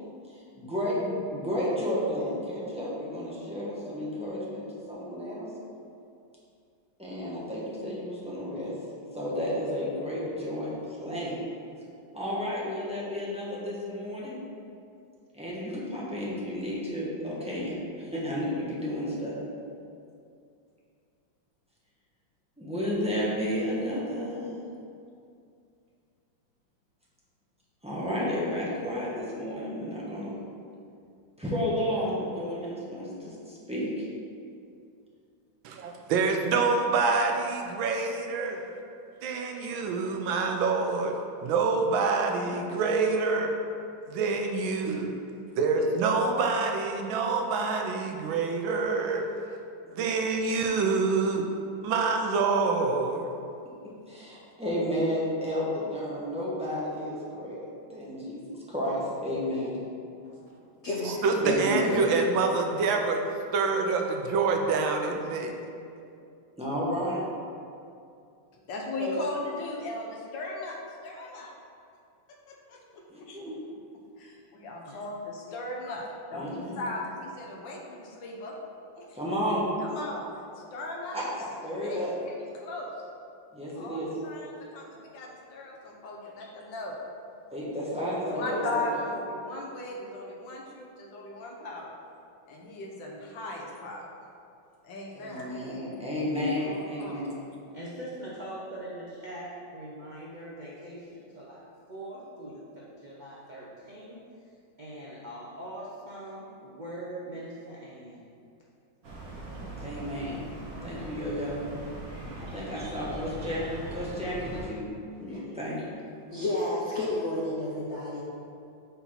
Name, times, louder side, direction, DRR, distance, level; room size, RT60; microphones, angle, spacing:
voice 1, 0.5-5.5 7.0-8.7 9.1-11.3 12.1-14.4 15.3-19.4 22.6-24.6 27.8-30.3 31.4-34.1 54.1-58.4 58.7-59.8 61.4-62.0 66.6-67.3 69.0-69.1 73.1-73.6 76.3-76.9 79.1-79.7 81.1-82.1 83.5-84.2 87.5-89.0 95.1-97.4 109.8-110.4 110.8-111.6 112.4-113.6 113.9-114.8 115.2-115.8, equal, 5° right, -8 dB, 1.0 m, -32 dB
voice 2, 35.6-38.6 39.2-41.1 41.4-43.5 44.1-45.1 45.6-49.2 50.0-51.4 51.8-53.3 61.1-63.2 63.5-65.5, right 4 dB, 90° right, 3 dB, 1.5 m, -26 dB
voice 3, 60.8-62.3 116.3-118.2, left 2 dB, 55° left, -6 dB, 0.8 m, -30 dB
voice 4, 68.7-70.8 71.0-71.5 72.5-73.5 74.2-78.6 78.9-79.0 79.8-80.3 80.6-81.2 81.8-83.1 83.8-87.0 88.0-91.9 92.5-94.1 94.8-95.5 96.5-97.2, left 2 dB, 75° left, -1 dB, 1.6 m, -38 dB
voice 5, 97.7-104.2 104.8-108.2, right 1 dB, 50° right, -6 dB, 0.5 m, -42 dB
sound 1, 109.0-114.6, right 2 dB, 70° right, 1.8 m, -40 dB
5.6 x 4.2 x 5.7 m, 2.5 s
omnidirectional pair, 2.1 m